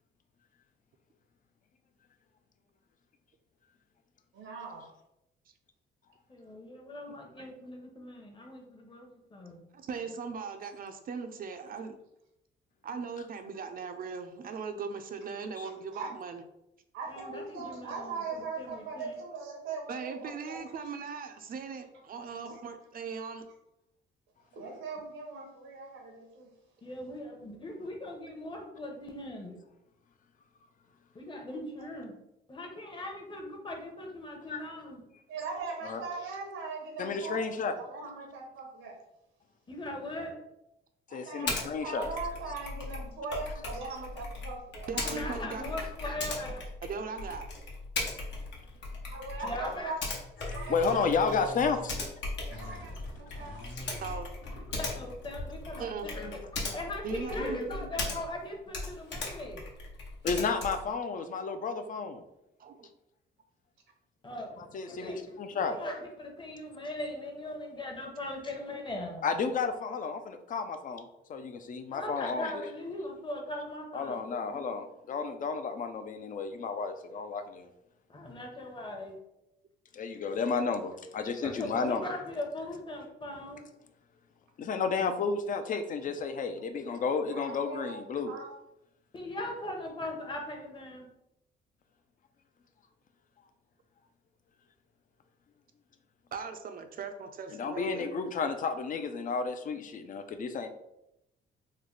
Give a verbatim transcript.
I said somebody got my stimulus check. I, I know it can't be goddamn real. I don't want to go mess with nothing. They want to give out money. But if it is coming out, send it on the first thing on it. Yeah, we we gonna get more fifty minutes. We got them churn. How can I be to group like this touching my ten dollars? Right. Send me the screenshot. You got what? Say send me the screenshot. That's what I got. Wait, hold on, y'all got stamps? No. It's not my phone, it was my little brother's phone. Uh, I said, send me a screenshot. I do got a phone. Hold on, I'm finna call my phone so you can see my phone. Hold on, nah, hold on. Go on, go on, lock my number in anyway. You my wife, so go on, lock it in. I'm not your wife. There you go. That's my number. I just sent you my number. This ain't no damn food stamp. Text and just say, hey, they be gonna go. It's gonna go green, blue. See, y'all put the phone. I take it down. Don't be in that group trying to talk to niggas and all that sweet shit now, cause this ain't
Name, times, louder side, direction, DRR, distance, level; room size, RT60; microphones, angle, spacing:
voice 1, 4.3-4.9 15.9-16.1 16.9-20.6 22.4-22.6 24.5-26.5 35.3-37.4 37.8-39.0 41.1-41.5 41.8-44.9 49.1-50.0 50.5-51.1 52.4-53.6 87.3-88.0 88.2-88.5, right 4 dB, 85° right, 2 dB, 0.9 m, -40 dB
voice 2, 6.3-9.6 17.1-19.2 26.8-29.6 31.1-32.1 32.5-35.0 39.7-40.4 45.0-46.6 49.4-49.9 54.8-59.7 64.2-65.2 65.6-69.3 71.9-74.6 78.1-79.2 81.4-83.6 89.1-91.1, left 1 dB, 25° left, 1 dB, 0.9 m, -39 dB
voice 3, 9.7-12.0 12.8-16.4 19.9-23.5 44.9-45.9 46.8-47.5 54.0-54.3 55.8-56.1 57.0-57.6 62.6-62.9 96.3-98.1, right 5 dB, 45° right, 8 dB, 0.5 m, -39 dB
voice 4, 37.0-37.7 41.1-42.1 50.7-51.9 60.2-62.2 64.6-65.8 69.2-71.0 71.3-72.6 73.9-77.7 79.9-82.0 84.6-88.3 97.5-100.7, left 5 dB, 40° left, 8 dB, 0.4 m, -32 dB
Typing, 41.5-41.7 42.0-58.4 58.7-60.9, left 3 dB, 65° left, 1.0 m, -38 dB
sound 1, 50.4-52.1 52.5-55.1, equal, 85° left, 1.2 m, -44 dB
3.2 x 2.1 x 3.9 m, 0.85 s
cardioid pair, 90°, 20 cm